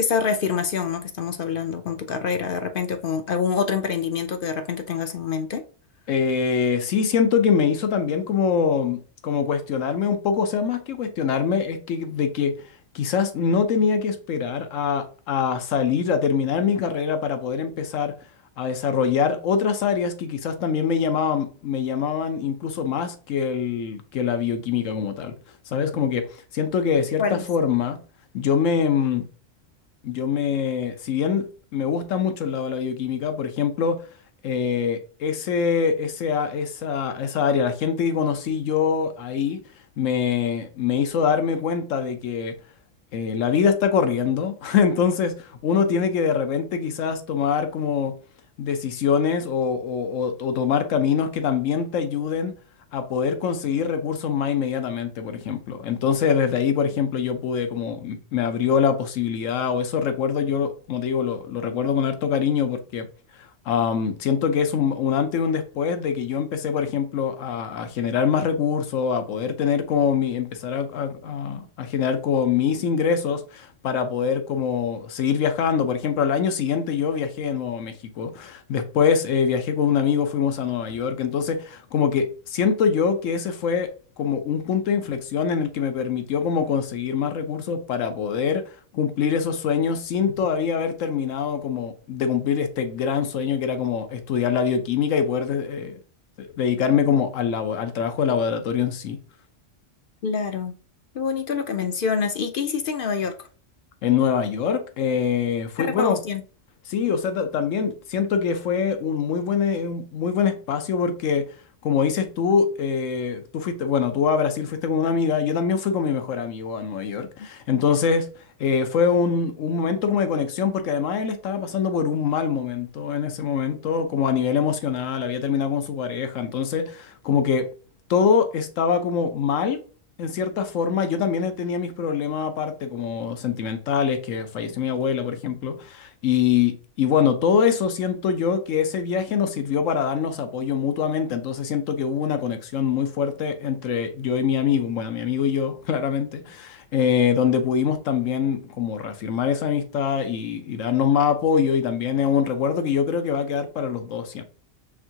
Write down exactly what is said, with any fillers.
esta reafirmación, ¿no? Que estamos hablando con tu carrera de repente o con algún otro emprendimiento que de repente tengas en mente. Eh, sí, siento que me hizo también como, como cuestionarme un poco, o sea, más que cuestionarme, es que de que quizás no tenía que esperar a, a salir, a terminar mi carrera para poder empezar a desarrollar otras áreas que quizás también me llamaban, me llamaban incluso más que, el, que la bioquímica como tal. ¿Sabes? Como que siento que de cierta ¿Cuáles? forma yo me, yo me, si bien me gusta mucho el lado de la bioquímica, por ejemplo, eh, ese, ese a- esa, esa área, la gente que conocí yo ahí, me, me hizo darme cuenta de que eh, la vida está corriendo, entonces uno tiene que de repente quizás tomar como decisiones o, o- o- o tomar caminos que también te ayuden a poder conseguir recursos más inmediatamente, por ejemplo. Entonces, desde ahí, por ejemplo, yo pude, como me abrió la posibilidad, o esos recuerdos, yo, como te digo, lo, lo recuerdo con harto cariño porque am, siento que es un, un antes y un después de que yo empecé, por ejemplo, a, a generar más recursos, a poder tener como mi, empezar a, a- a- a generar como mis ingresos para poder como seguir viajando. Por ejemplo, al año siguiente yo viajé de nuevo a México. Después eh, viajé con un amigo, fuimos a Nueva York. Entonces, como que siento yo que ese fue como un punto de inflexión en el que me permitió como conseguir más recursos para poder cumplir esos sueños sin todavía haber terminado como de cumplir este gran sueño que era como estudiar la bioquímica y poder eh, dedicarme como al, labo- al trabajo de laboratorio en sí. Claro. Qué bonito lo que mencionas. ¿Y qué hiciste en Nueva York? En Nueva York, eh, ¿Qué fue, recuerdos bueno, tienes? sí, o sea, ta- también siento que fue un muy buen, eh, un muy buen espacio porque, como dices tú, eh, tú fuiste, bueno, tú a Brasil fuiste con una amiga, yo también fui con mi mejor amigo a Nueva York. Entonces, eh, fue un, un momento como de conexión porque además él estaba pasando por un mal momento en ese momento, como a nivel emocional, había terminado con su pareja, entonces, como que todo estaba como mal en cierta forma. Yo también tenía mis problemas aparte, como sentimentales, que falleció mi abuela, por ejemplo. Y, y bueno, todo eso siento yo que ese viaje nos sirvió para darnos apoyo mutuamente. Entonces siento que hubo una conexión muy fuerte entre yo y mi amigo, bueno, mi amigo y yo, claramente, eh, donde pudimos también como reafirmar esa amistad y, y darnos más apoyo. Y también es un recuerdo que yo creo que va a quedar para los dos siempre.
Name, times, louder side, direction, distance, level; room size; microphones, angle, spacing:
voice 1, 0.0-5.6 27.2-27.5 100.2-100.7 101.1-103.3 105.8-106.4, left 6 dB, 55° left, 0.6 m, -26 dB
voice 2, 6.1-12.5 12.9-18.1 18.6-25.3 25.7-26.3 26.5-28.0 28.3-29.3 30.0-34.0 34.4-39.6 40.0-42.6 43.1-48.1 48.6-52.5 52.9-63.1 63.7-83.9 84.2-96.0 96.4-99.2 104.0-106.2 106.9-111.4 111.8-118.3 118.6-127.7 128.1-129.8 130.2-154.4, left 7 dB, 85° left, 1.1 m, -24 dB
4.8 x 3.5 x 2.8 m
omnidirectional pair, 1.3 m